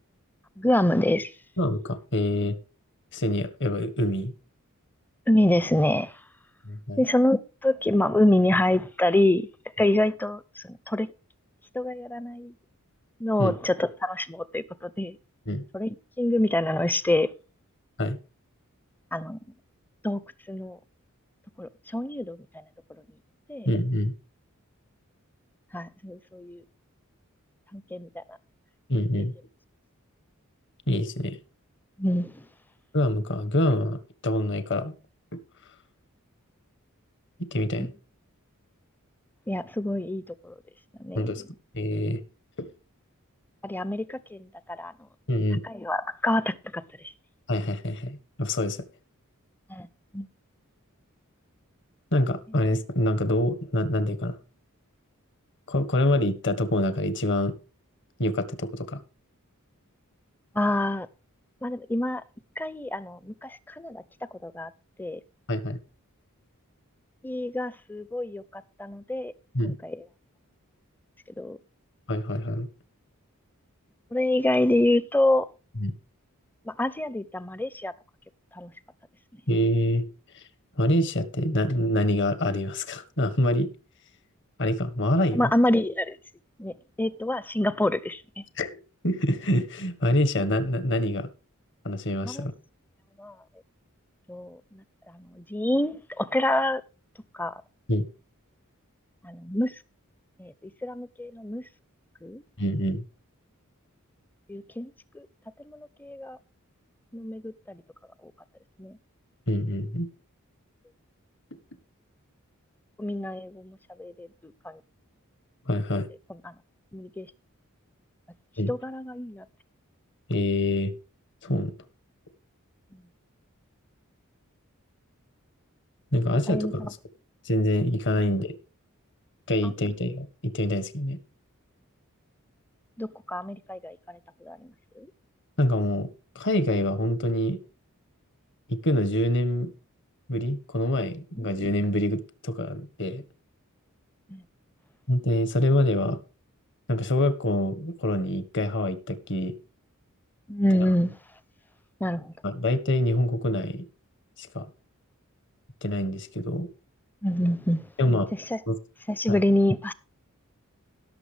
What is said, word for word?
グアムです。まあ、か、えー、普通に、やっぱ海。海ですね。で、その時、まあ、海に入ったり、なんか意外とそのトレッ人がやらないのをうん、ちょっと楽しもうということで、うん、トレッキングみたいなのをして、はい。あの、洞窟のところ、鍾乳洞みたいなところに行っうん、うて、ん、はい、そうそういう探検みたいなうん、うん。経験。いいですね。うん。グアムか。グアムは行ったことないから、行ってみたい。いや、すごいいいところでしたね。本当ですか？えぱりアメリカ圏だから、あの、ー、うん、うん。高いは、物価は高かったですはいはいはいはい。やっぱそうですよね。ね。うんなんか、あれですか、なんかどう、な、なんていうかな。こ、これまで行ったところの中で一番良かったとことか。ああ、まあでも今、一回、あの、昔カナダ来たことがあって、はいはい。日がすごい良かったので、うん。今回選んだんですけど、はいはいはい。それ以外で言うと、うん。まあ、アジアで言ったらマレーシアとか結構楽しかったですね。えー、マレーシアってな、何がありますか？あんまり、あれか、マーライオン。 まあ、あんまり、あれですね。えっとはシンガポールですね。マレーシアな、な、何が楽しみまマレーシした？アは、えっと、なあの寺院、お寺とか、うん。あの、ムス、えっと、イスラム系のムスクうんうん。という建築、建物系が、の巡ったりとかが多かったですね。うんうんみんな英語も喋れる感うん。はいはじで、い。このあのコミュニケーション、人え、柄がいいなって。えー、そうなんだ。うんなんかアジアとかあゆみさんは、そう全然行かないんで、一回行ってみたい、行ってみたいですけどね。どこかアメリカ以外行かれたことあります？なんかもう、海外は本当に行くのじゅうねんぶりこの前がじゅうねんぶりとかで、うん。本当にそれまでは、なんか小学校の頃に一回ハワイ行ったっきりうんうん。なるほど。あ、大体日本国内しか行ってないんですけど、うんうんうん。でもまじゃあ、久しあ、久しぶはい。りにパス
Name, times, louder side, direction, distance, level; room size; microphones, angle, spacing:
voice 1, 0.6-1.3 5.3-6.1 7.0-9.5 9.8-11.1 11.7-12.5 13.2-15.2 15.7-17.3 19.1-19.4 20.0-20.2 20.5-20.8 21.6-22.4 23.5-23.7 25.7-26.6 27.7-28.2 32.0-32.3 37.8-37.9 39.5-40.5 41.0-41.3 43.6-44.9 45.6-46.8 49.7-49.9 50.1-50.3 60.5-61.1 61.6-62.2 62.6-64.0 64.4-64.7 65.0-65.2 67.2-69.3 69.6-70.0 71.4-71.6 74.1-75.5 76.7-77.9 78.5-78.7 85.3-86.2 86.6-88.2 92.2-92.5 93.2-93.3 94.3-94.8 95.1-96.8 97.3-97.5 99.2-99.7 100.4-101.6 102.2-102.4 104.5-105.3 105.7-106.4 107.1-107.8 108.8-109.0 113.0-114.3 114.6-114.8 116.4-116.5 116.9-117.3 118.7-119.4 122.9-123.0 126.3-126.9 129.6-129.7 133.0-134.2 134.5-134.6 135.0-135.1 141.4-141.5 144.3-144.4 150.5-151.2 152.0-152.3 157.2-157.9 158.5-158.6 159.1-159.9, left 1 dB, 10° left, 0.6 m, -26 dB
voice 2, 1.6-2.6 3.1-4.3 6.6-7.0 13.4-13.5 15.5-15.6 18.0-18.2 23.6-24.1 28.9-29.3 30.9-31.4 32.9-34.9 35.3-35.4 37.4-37.9 41.1-41.4 41.7-42.2 42.6-42.7 45.3-45.6 47.5-48.8 52.1-54.3 55.7-57.5 58.2-59.0 65.5-65.8 69.5-69.7 72.1-72.7 75.8-75.9 79.5-80.0 80.8-83.7 84.6-85.5 88.6-91.3 91.8-92.5 97.9-98.1 102.6-103.0 109.5-110.1 115.7-116.1 118.6-118.7 120.3-120.9 121.4-121.7 126.1-127.0 127.4-128.6 129.5-131.2 135.6-136.1 136.3-137.6 138.7-139.7 140.3-143.2 145.1-146.2 146.9-149.6 152.4-153.8 154.4-154.7 155.8-156.7 158.0-158.3 158.7-158.8, left 1 dB, 55° left, 1.5 m, -26 dB
17.5 x 6.9 x 3.4 m
head